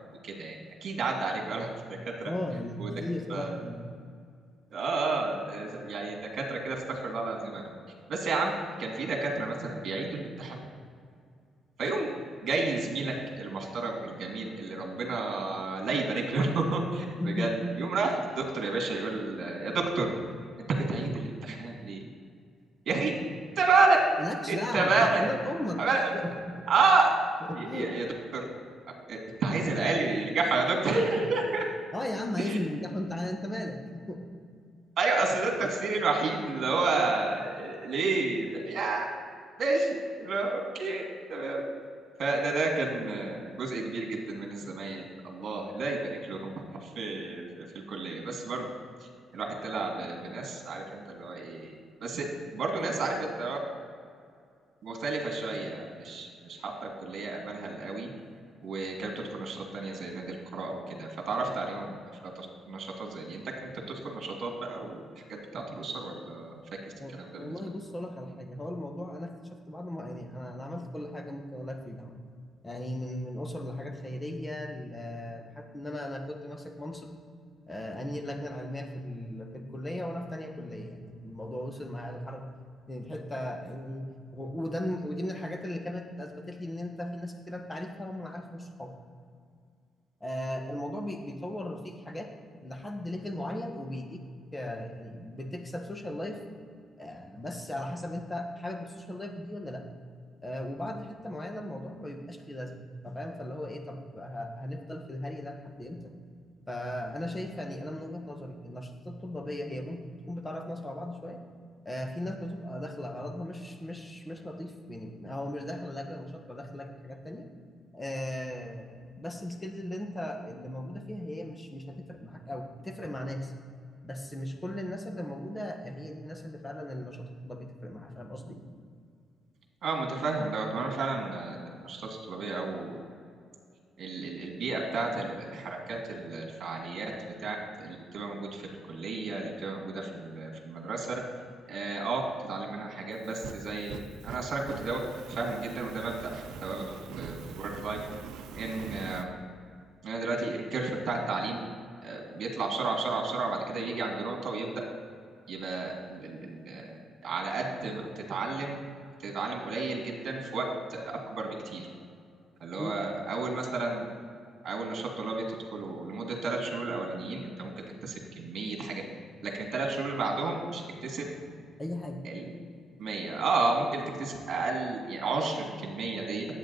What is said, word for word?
وكده يعني، أكيد عدّى عليك فعلًا دكاترة آه، يعني ودك كتير آه. فعلًا. آه، آه، ز يعني دكاترة كده أستغفر الله العظيم يا رب. بس يا عم كان في دكاترة مثلًا بيعيدوا الامتحان، فيقوم جاي زميلك المحترم الجميل اللي ربنا لا يبارك له بجد، يقوم رايح للدكتور يا باشا يقول: "يا دكتور أنت بتعيد الامتحان ليه؟" يا أخي أنت مالك، ما لكش أنت دعوة، مالك، مال أمك. مالك آه، ي ي يا دكتور أ أنت عايز العيال ينجحوا يا دكتور آه يا عم عايزهم ينجحوا أنت ع أنت مالك. أيوه، أصل ده التفسير الوحيد اللي هو ليه د ياه! ماشي، اللي هو أوكي، تمام. فده ده كان جزء كبير جدًا من الزمايل، الله لا يبارك لهم في في في الكلية، بس برضه الواحد طلع ب بناس عارف أنت اللي هو إيه، بس برضه ناس عارف أنت اللي هو مختلفة شوية، مش مش حاطة الكلية آمالها أوي، وكانت بتدخل نشاطات تانية زي نادي القراءة وكده، فاتعرّفت عليهم في نطش نشاطات زي دي. أنت كنت بتدخل نشاطات بقى والحاجات بتاعة الأسر والّا فاكس و الكلام ده والله بالنسبة لك؟ بُص هاقول لك على حاجة، هو الموضوع أنا اكتشفت بعد ما يعني أنا أنا عملت كل حاجة ممكن أقول لك في الجامعة، يعني من من أُسر لحاجات خيرية ل لحد إن أنا أنا كنت ماسك منصب آآ أمين اللجنة العلمية في ال في الكلية وأنا في تانية كلية، يعني الموضوع وصل معايا لحر يعني لحتة يعني و وده من ودي من الحاجات اللي كانت أثبتت لي إن أنت في ناس كتيرة أنت عارفها ومعارف مش صحاب. آآ الموضوع بي بيطوّر فيك حاجات لحد level معين وبيديك آه، يعني بتكسب social life آآ بس على حسب أنت حابب الsocial life دي والّا لأ. آآ وبعد حتّة معيّنة الموضوع ما بيبقاش ليه لازمة، أنت فاهم؟ فاللي هو إيه، طب ه هنفضل في الهري ده لحد إمتى؟ فأنا شايف يعني أنا من وجهة نظري النشاطات الطلابية هي ممكن تكون بتعرّف ناس على بعض شوية، آآ في ناس بتبقى داخلة غرضها مش مش مش لطيف يعني هو مش داخلة لأجل النشاط، هو داخل لأجل حاجات تانية. آآ بس الskills اللي أنت اللي موجودة فيها هي مش مش هتفرق معاك أوي، هتفرق مع ناس، بس مش كل الناس اللي موجودة هي دي الناس اللي فعلًا النشاط الطلابي تفرق معاها، فاهم قصدي؟ آه، متفهم دوّة، وأنا فعلًا النشاطات الطلابية أو ال ال البيئة بتاعة ال الحركات ال الفعاليات بتاعة اللي بتبقى موجود في الكلية، اللي بتبقى موجودة في ال في المدرسة، آآ، آه، بتتعلم منها حاجات، بس زي أنا أصل أنا كنت دوّة فاهمه جدًا، وده مبدأ حتى واخده في في الwork life إن أنا دلوقتي الcurve بتاع التعليم آآ، بيطلع بسرعة، بسرعة، بسرعة، وبعد كده ييجي عند نقطة ويبدأ يبقى ال ال ال على قد ما بتتعلم، بتتعلم قليل جدًا في وقت أكبر بكتير، اللي هو إمم. أول مثلًا أول نشاط طلابي تدخله لمدة ثلاث شهور الأولانيين أنت ممكن تكتسب كمية حاجات، لكن ال3 شهور اللي بعدهم مش هتكتسب أي حاجة. المِيّة آه، ممكن تكتسب أقل يعني عُشْر الكمية ديّة.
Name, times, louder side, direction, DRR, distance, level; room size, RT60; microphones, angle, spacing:
voice 1, 0.2-2.3 2.8-2.9 3.3-3.6 4.7-7.6 8.1-8.5 8.8-10.6 11.8-12.1 12.4-17.5 17.8-20.1 20.7-22.0 22.9-23.1 23.6-24.0 24.5-25.2 25.8-26.1 26.7-27.1 27.5-28.0 28.3-28.5 29.1-31.6 32.4-32.6 35.0-39.1 39.6-41.0 41.3-41.6 42.2-48.7 49.3-51.7 52.0-52.2 52.5-53.6 54.8-58.1 58.6-61.9 62.4-63.5 63.9-65.0 65.3-66.6 67.1-67.6 129.8-133.0 134.0-137.1 137.4-138.6 138.9-141.1 141.7-144.0 144.2-145.0 145.3-148.0 148.6-149.3 150.0-151.6 152.0-154.8 155.5-157.0 157.2-158.8 159.2-160.6 160.9-161.0 161.3-161.9 162.6-164.1 164.6-167.7 168.0-169.0 169.4-171.2 172.2-172.4 173.0-176.4, right 3 dB, 60° right, 2 dB, 2.2 m, -31 dB
voice 2, 2.2-3.8 17.2-17.6 24.2-25.8 26.1-26.7 27.4-27.9 31.9-34.3 67.0-72.1 72.6-77.2 77.7-82.5 82.9-84.1 84.3-88.9 90.2-92.3 92.6-94.2 94.5-96.4 97.0-99.8 100.4-106.1 106.7-111.4 111.8-117.5 117.9-123.5 124.0-128.6 162.8-163.0 171.8-172.2, left 1 dB, 15° left, 4 dB, 1.4 m, -37 dB
Fire, 143.1-149.3, right 6 dB, 80° right, 0.6 m, -43 dB
10.5 x 8.7 x 4.0 m, 2.2 s
cardioid pair, 90°, 0 cm